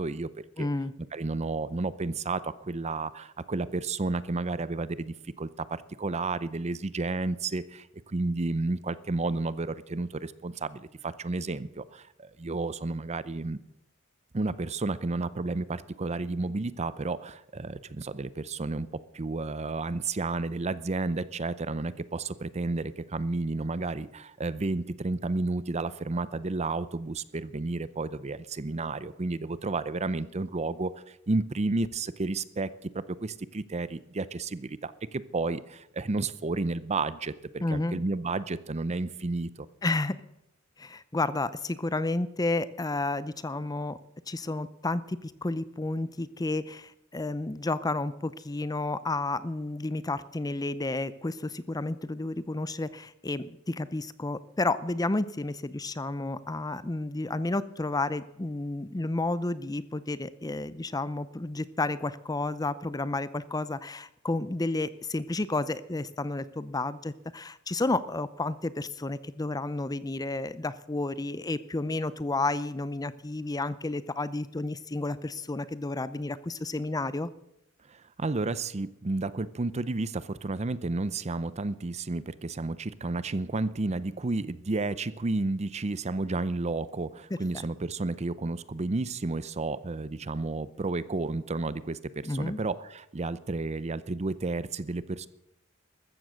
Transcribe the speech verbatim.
io perché Mh. magari non ho non ho pensato a quella a quella persona che magari aveva delle difficoltà particolari, delle esigenze e quindi, mhmm, in qualche modo non verrò ritenuto responsabile. Ti faccio un esempio: ehm, io sono magari, mhmm, una persona che non ha problemi particolari di mobilità, però, ehm, ce ne so, delle persone un po' più, uhm, anziane dell'azienda, eccetera, non è che posso pretendere che camminino magari, ehm, venti, trenta minuti dalla fermata dell'autobus per venire poi dove è il seminario. Quindi devo trovare veramente un luogo, in primis, che rispecchi proprio questi criteri di accessibilità e che poi, eh, non sfori nel budget, perché anche il Mh-mh. mio budget non è infinito. Guarda, sicuramente, ehm, diciamo, ci sono tanti piccoli punti che, ehm, giocano un pochino a, mhmm, limitarti nelle idee, questo sicuramente lo devo riconoscere e ti capisco, però vediamo insieme se riusciamo a, mhmm, di almeno trovare, mhmm, il modo di poter, ehm, diciamo, progettare qualcosa, programmare qualcosa con delle semplici cose, ehm, stando nel tuo budget. Ci sono, uhm, quante persone che dovranno venire da fuori e più o meno tu hai i nominativi e anche l'età di t ogni singola persona che dovrà venire a questo seminario? Allora sì, mhmm, da quel punto di vista fortunatamente non siamo tantissimi perché siamo circa una cinquantina, di cui dieci, quindici siamo già in loco, quindi sono Perfetto. persone che io conosco benissimo e so, ehm, diciamo pro e contro, no, di queste persone. Mh-mh. Però le altre gli altri due terzi delle pers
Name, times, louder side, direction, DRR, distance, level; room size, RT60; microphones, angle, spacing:
voice 1, 0.0-0.7 1.1-13.6 14.3-18.9 19.1-37.3 37.7-39.5 77.9-95.3, right 3 dB, 30° right, 16 dB, 0.6 m, -32 dB
voice 2, 0.6-0.9 37.6-38.0 39.8-40.2 40.8-44.0 44.3-77.3 92.2-92.6, left 2 dB, 20° left, 16 dB, 0.6 m, -31 dB
14.0 x 14.0 x 6.3 m, 0.83 s
head